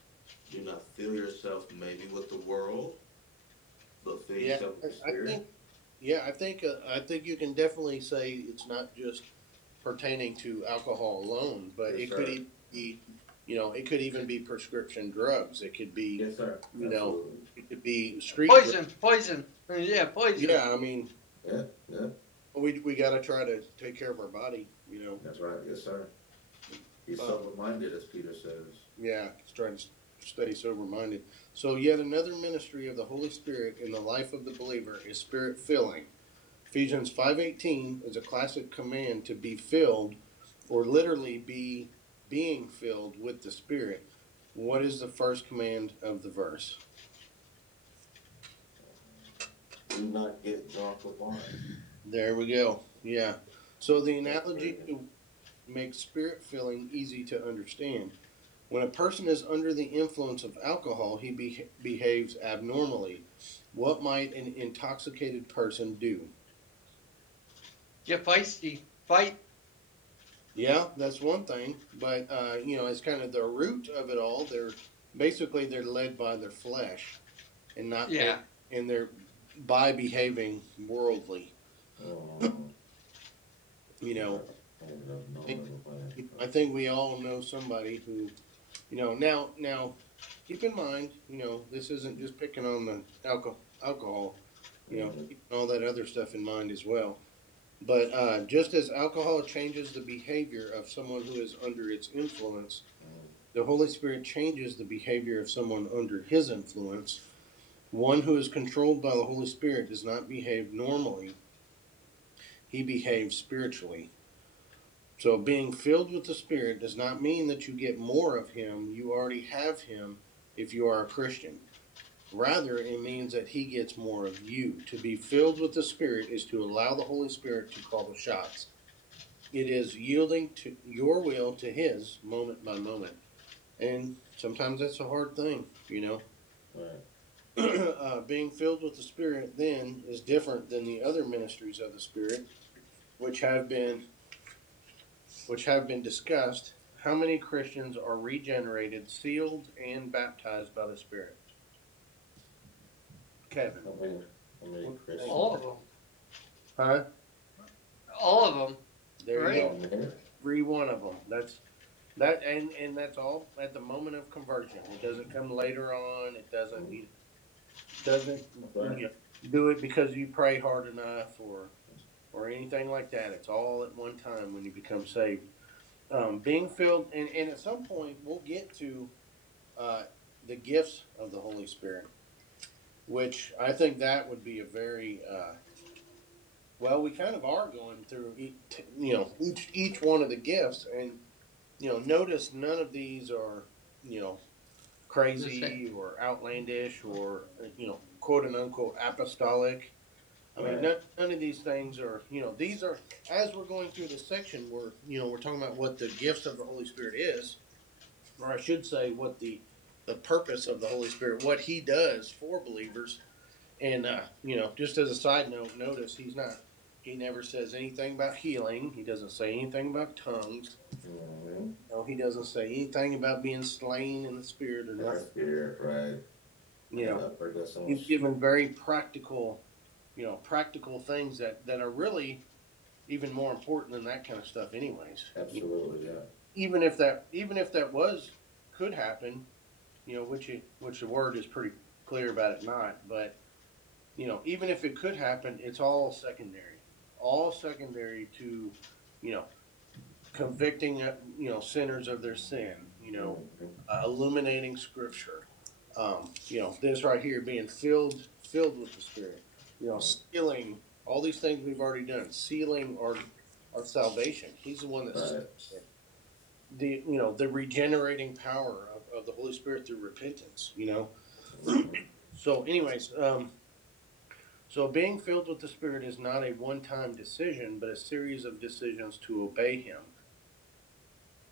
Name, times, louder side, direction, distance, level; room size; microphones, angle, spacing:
voice 1, 0.5-2.9 4.0-5.4 11.9-12.4 12.7-12.9 16.2-17.4 21.4-22.1 25.2-26.1 27.1-28.8 44.7-44.8 49.9-51.5 53.8-53.9 54.2-54.9 82.0-82.7 84.2-84.5 84.8-86.4 94.9-95.2 103.0-103.4 136.7-137.0 153.8-154.3 154.6-155.5 159.5-160.1 166.7-166.9 168.7-169.0 200.6-200.9 221.0-221.7 225.1-226.2 227.0-228.1 235.3-236.3 253.1-253.7 259.9-260.1 265.1-265.8 271.5-272.0, left 1 dB, 65° left, 0.7 m, -38 dB
voice 2, 4.8-5.4 6.0-9.2 9.8-12.4 12.7-12.9 13.5-16.2 16.7-17.2 17.8-18.7 20.4-21.1 22.5-25.2 26.7-26.8 27.2-27.4 29.0-29.9 30.2-36.1 36.7-40.1 40.7-41.9 42.3-44.0 44.5-46.8 49.9-50.0 52.0-52.8 53.0-53.4 53.8-55.0 55.7-58.1 58.7-66.3 70.6-74.7 75.1-77.1 77.8-78.3 78.7-79.3 79.5-81.5 82.0-82.1 82.4-82.5 84.0-84.4 85.5-85.6 86.4-88.3 88.9-89.9 90.5-93.5 93.8-94.3 94.9-95.1 95.5-97.2 97.8-102.8 103.5-107.3 107.9-111.4 112.4-114.1 115.2-120.2 120.6-121.6 122.3-128.6 129.5-133.1 133.8-134.1 134.4-136.2 137.6-142.4 143.2-144.0 144.5-144.6 145.3-151.3 153.5-153.9 154.8-154.9 155.2-155.6 156.8-157.0 159.2-159.7 160.4-161.6 162.2-167.0 168.0-169.1 169.4-171.7 172.3-175.4 176.1-179.1 179.8-180.1 180.4-182.1 182.6-182.7 183.1-185.6 186.8-191.1 191.8-193.6 194.0-194.4 195.1-199.9 200.6-207.6 208.4-209.6 210.1-213.2 213.8-216.6 217.0-220.7 221.9-225.1 226.9-227.2 227.9-229.6 230.2-232.4 233.1-235.6 236.6-238.3 238.7-239.4 240.1-241.7 242.1-243.3 244.2-246.8 247.2-248.7 249.2-249.4 250.3-253.4 253.9-255.4 255.9-259.4 259.8-260.8 261.1-263.3 263.7-265.3 266.7-272.1 272.3-273.5 274.7-280.2, right 4 dB, 40° right, 0.4 m, -32 dB
voice 3, 18.5-19.4 19.7-20.4 68.1-68.8 69.1-69.3 78.1-78.4 155.3-155.8 158.1-158.7 159.4-159.6 167.9-168.0, left 4 dB, 35° left, 0.4 m, -25 dB
3.8 x 2.2 x 2.4 m
head